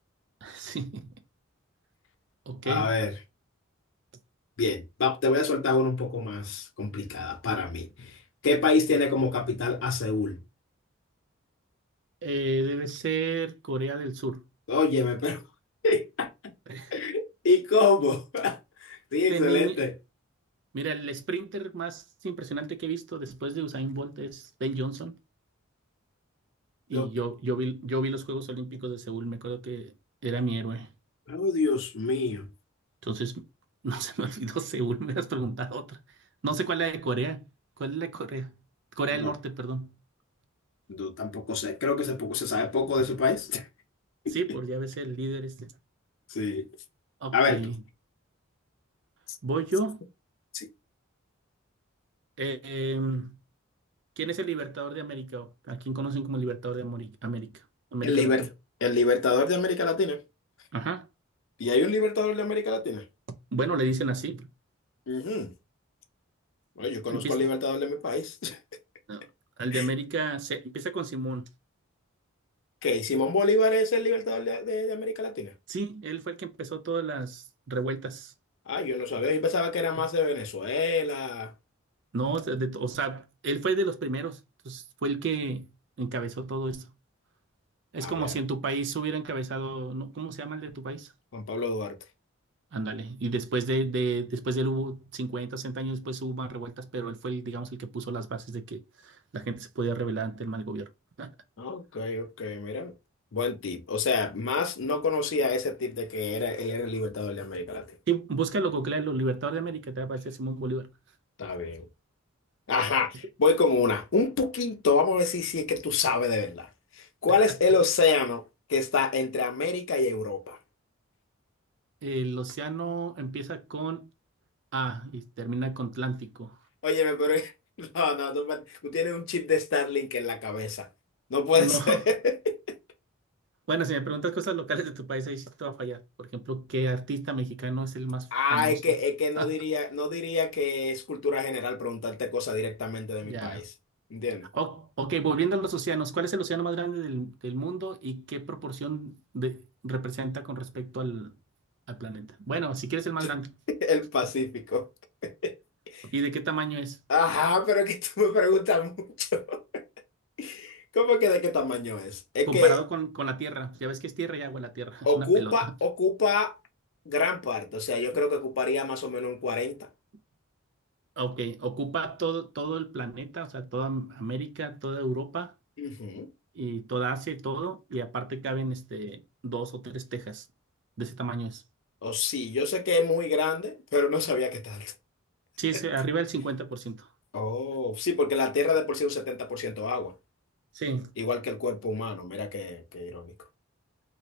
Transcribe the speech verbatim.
Sí. Ok. A ver, bien, va- te voy a soltar una un poco más complicada para mí. ¿Qué país tiene como capital a Seúl? Eh, debe ser Corea del Sur. Óyeme, pero... ¿Y cómo? Sí, Teni- excelente. Mira, el sprinter más impresionante que he visto después de Usain Bolt es Ben Johnson. Y Yo, yo, yo vi, yo vi los Juegos Olímpicos de Seúl, me acuerdo que era mi héroe. oh, Dios mío. Entonces, no se me olvidó Seúl, me has preguntado otra. No sé cuál es la de Corea. ¿Cuál es la de Corea? Corea del No, Norte, perdón. yo tampoco sé. Creo que se, poco, se sabe poco de su país. Sí, por ya ves el líder este. Sí. A Ok, ver, voy yo. sí. Eh, em, ¿quién es el Libertador de América? ¿A quién conocen como el Libertador de Amori- América? El, América Latina. liber- el libertador de América Latina. Ajá. ¿Y hay un libertador de América Latina? Bueno, le dicen así. Ujú. Bueno, yo conozco al Empieza, libertador de mi país. no, al de América se, empieza con Simón. ¿Qué? ¿Simón Bolívar es el libertador de, de- de América Latina? Sí, él fue el que empezó todas las revueltas. Ah, yo no sabía. Yo pensaba que era más de Venezuela. No, o sea, de to- o sea, él fue de los primeros. Entonces, fue el que encabezó todo esto. Es A como si en ver, tu país hubiera encabezado, ¿no? ¿Cómo se llama el de tu país? Juan Pablo Duarte. Ándale. Y después de, de, después de él hubo cincuenta, sesenta años después hubo más revueltas, pero él fue, el, digamos, el que puso las bases de que la gente se podía rebelar ante el mal gobierno. Ok, ok, mira. Buen tip. O sea, más no conocía ese tip de que era, él era el libertador de América Latina. Y búscalo, googlea los Libertadores de América, te va a aparecer Simón Bolívar. Está bien. Ajá, voy con una. Un poquito, vamos a ver si, si es que tú sabes de verdad. ¿Cuál es el océano que está entre América y Europa? El océano empieza con A y termina con Atlántico. Óyeme, pero no, no, tú, tú tienes un chip de Starlink en la cabeza. No puede No. ser. Bueno, si me preguntas cosas locales de tu país, ahí sí te va a fallar. Por ejemplo, ¿qué artista mexicano es el más Ah, es famoso? que, es que no diría, no diría que es cultura general preguntarte cosas directamente de mi Ya. país. ¿Entiendes? O- ok, volviendo a los océanos, ¿cuál es el océano más grande del, del mundo y qué proporción de, representa con respecto al, al planeta? Bueno, si quieres el más grande. El Pacífico. ¿Y de qué tamaño es? Ajá, pero que tú me preguntas mucho. ¿Cómo que de qué tamaño es? Es Comparado que con, con la Tierra. Ya ves que es tierra y agua la Tierra. Es una ocupa, pelota. ocupa gran parte. O sea, yo creo que ocuparía más o menos un cuarenta. Ok, ocupa todo, todo el planeta, o sea, toda América, toda Europa Ujú. y toda Asia y todo. Y aparte caben este, dos o tres Texas. De ese tamaño es. O sí, yo sé que es muy grande, pero no sabía qué tanto. Sí, es arriba del cincuenta por ciento. Oh, sí, porque la Tierra de por sí es un setenta por ciento agua. Sí. Igual que el cuerpo humano. Mira qué, qué irónico.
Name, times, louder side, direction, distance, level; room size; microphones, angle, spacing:
voice 1, 0.4-1.1 2.5-2.9 12.2-14.4 16.7-16.9 19.3-19.8 20.7-25.2 26.9-29.9 30.2-30.9 33.0-33.5 33.8-36.0 36.4-37.4 37.8-38.5 39.0-39.9 44.3-45.7 47.2-47.7 49.4-50.0 52.4-53.4 54.2-57.5 57.9-58.3 60.7-61.1 63.5-64.5 67.1-67.4 69.1-69.3 69.6-71.5 75.7-78.3 80.0-80.1 82.1-84.4 84.6-85.7 86.0-86.9 87.9-91.1 92.7-100.9 101.2-101.3 108.1-110.9 122.0-124.1 124.7-126.5 131.5-132.0 133.7-138.8 139.4-139.5 143.2-143.6 144.5-151.3 151.9-153.5 156.1-157.0 162.5-165.5 171.2-175.5 176.6-180.4 181.0-181.6 185.6-187.1 190.7-191.1, right 3 dB, 60° right, 0.4 m, -31 dB
voice 2, 2.6-3.1 4.6-8.2 8.4-10.4 14.7-15.4 15.8-16.5 16.9-19.9 26.9-27.1 31.3-32.5 39.1-39.3 40.9-43.7 44.3-44.4 46.3-46.7 47.3-47.6 49.3-49.4 50.5-50.7 58.0-58.5 58.8-60.2 61.6-63.0 65.1-65.5 66.8-68.6 69.7-69.9 72.8-75.5 78.7-81.5 88.0-88.3 91.3-92.0 101.6-102.9 103.3-107.8 111.4-111.9 112.7-116.7 117.0-118.4 118.7-120.6 126.8-127.5 127.8-130.9 131.3-132.8 138.3-143.7 144.1-144.5 153.2-153.3 153.7-154.9 155.2-155.5 155.9-156.1 157.1-159.8 160.4-162.8 165.0-166.6 167.1-169.8 175.8-176.3 182.0-184.9 187.3-190.1 191.2-193.3, left 4 dB, 65° left, 0.5 m, -26 dB
2.8 x 2.6 x 3.0 m
head